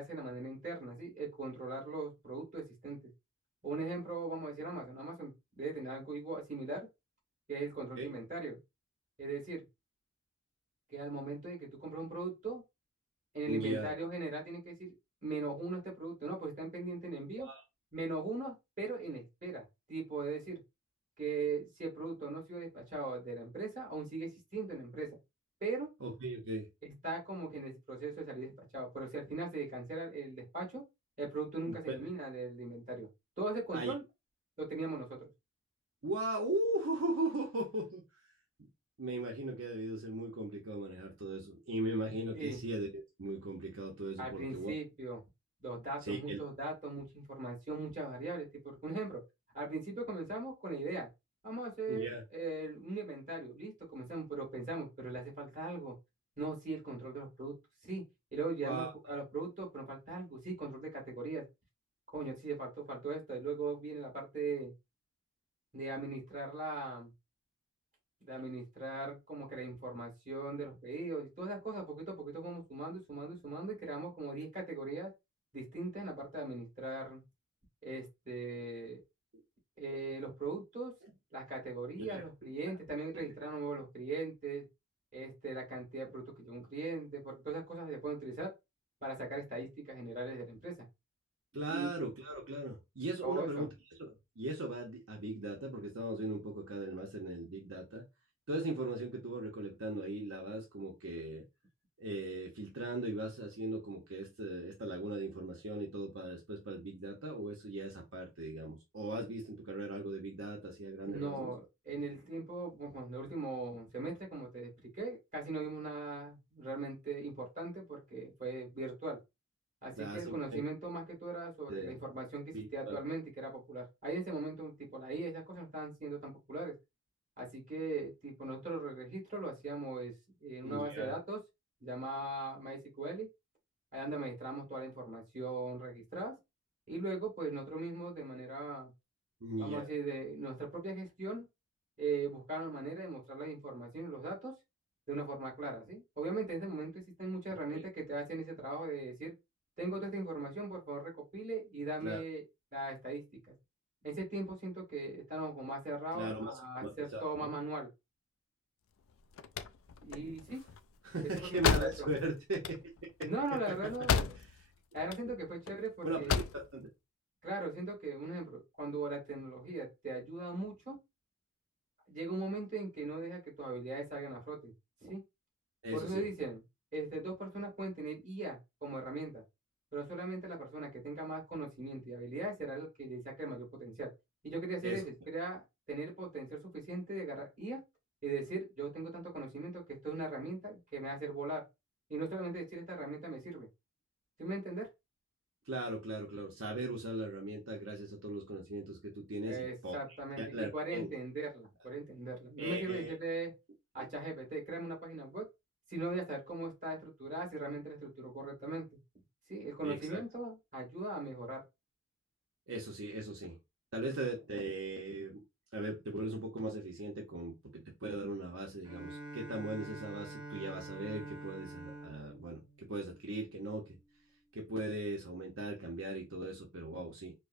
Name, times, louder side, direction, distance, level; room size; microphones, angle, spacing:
voice 1, 0.0-3.1 3.6-6.9 7.5-8.6 9.2-9.7 10.9-12.6 13.3-14.9 15.2-17.5 17.9-20.6 21.2-25.2 25.6-25.9 26.8-30.8 31.2-33.1 33.4-34.0 34.6-35.3 42.3-42.6 44.2-45.2 45.6-49.2 49.5-51.1 51.4-56.0 56.4-57.6 57.8-58.0 58.3-61.4 62.1-64.7 65.7-67.1 68.3-75.1 75.5-77.2 77.8-79.0 79.8-80.9 81.3-84.7 85.1-88.5 89.0-90.8 91.7-91.9 93.2-93.7 111.0-119.2 119.8-126.8 127.4-130.1 130.4-131.4 131.8-133.3 133.9-136.3 136.9-138.9 139.6-141.5 142.0-144.5 145.1-149.3 149.8-152.4 152.7-153.5 154.0-157.9 160.0-160.6 161.2-162.1 163.2-164.3 164.9-166.4 167.4-171.0 172.1-174.7 175.0-175.2 175.9-176.6 176.9-179.4 179.9-184.1 184.4-187.8 188.2-191.6 192.1-193.7 194.4-194.9 199.4-203.5 203.9-205.5 205.9-208.8 209.5-211.6, right 3 dB, 40° right, 2.0 m, -40 dB
voice 2, 13.5-13.9 17.4-17.6 26.0-26.7 31.7-32.0 33.7-33.9 36.0-38.0 39.0-44.7 46.0-46.4 51.9-52.2 58.6-59.1 82.1-82.2 91.5-93.7 94.0-98.0 98.5-101.4 102.0-111.5 120.0-120.6 121.7-122.0 122.5-123.0 130.6-131.1 139.4-139.9 147.7-147.8 152.0-152.2 156.1-156.5 156.8-157.5 160.2-160.3 161.0-162.8 163.2-163.3 166.0-166.9 175.8-176.2 184.8-185.1 195.7-200.0 200.4-201.1 202.6-203.1 209.8-210.2 212.7-213.6 213.9-215.4 215.7-224.0 224.5-227.3, right 2 dB, 80° right, 0.8 m, -39 dB
sound 1, 159.1-164.7 165.0-165.7 166.1-166.7, left 6 dB, 80° left, 0.4 m, -34 dB
Bowed string instrument, 218.8-223.6, right 2 dB, 20° right, 0.8 m, -47 dB
4.6 x 2.1 x 2.5 m
head